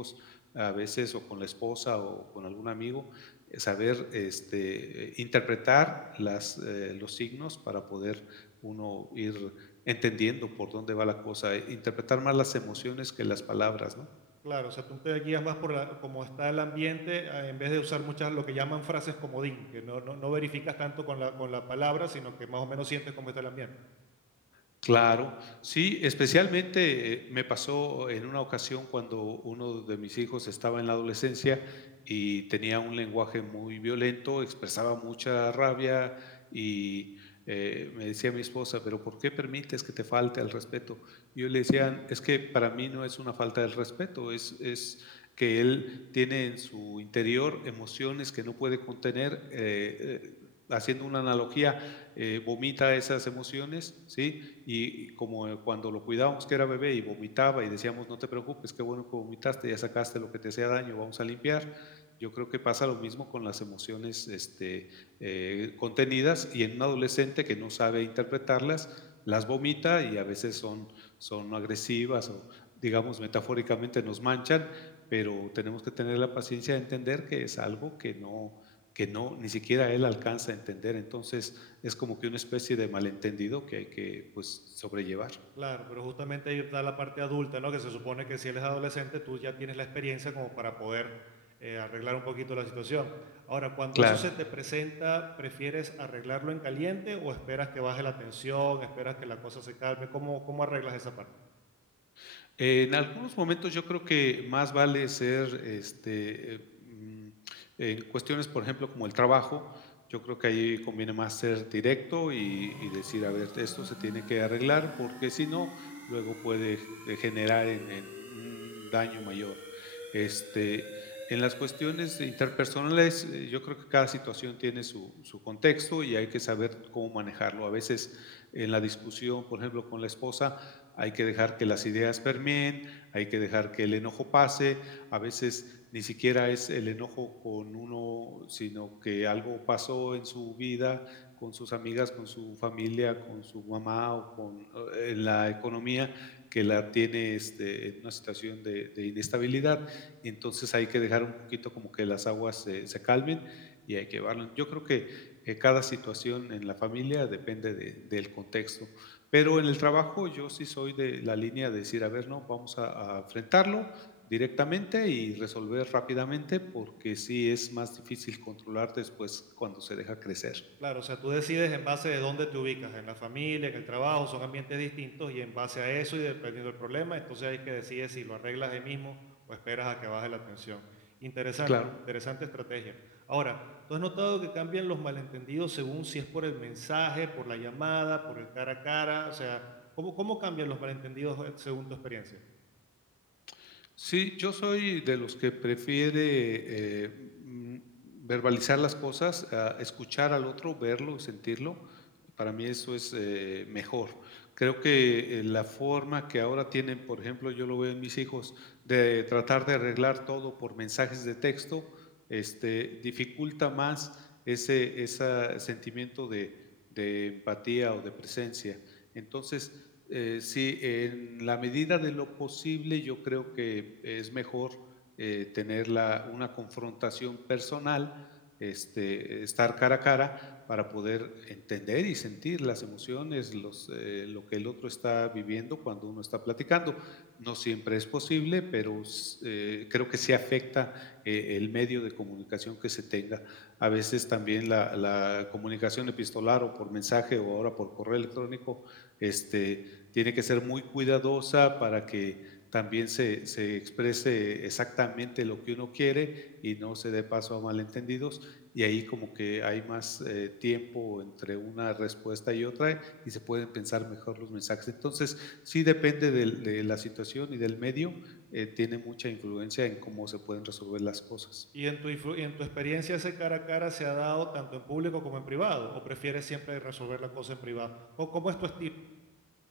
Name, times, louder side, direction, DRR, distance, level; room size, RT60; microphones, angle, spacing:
voice 1, 0.0-14.1 24.8-50.3 50.7-53.9 54.2-78.5 79.0-85.3 93.9-94.2 102.2-135.6 135.9-164.1 164.3-170.6 181.7-181.9 193.6-202.0 202.4-211.8 212.3-214.1 214.5-216.5 217.0-218.8 219.1-219.7 220.1-224.7 225.2-228.1 228.6-249.8 250.1-252.3 252.7-268.1 268.5-271.6, left 5 dB, 45° left, 14 dB, 0.5 m, -31 dB
voice 2, 14.4-23.7 85.6-91.1 91.6-93.1 93.5-94.3 94.6-101.1 170.8-179.1 179.5-180.8 181.2-181.7 182.1-182.9 183.3-183.5 183.9-189.6 190.0-192.3 271.7-277.9 278.2-278.9, right 4 dB, 35° right, 11 dB, 0.6 m, -34 dB
sound 1, 112.3-122.5, equal, 10° right, 1.7 m, -46 dB
16.5 x 6.3 x 7.0 m, 1.2 s
head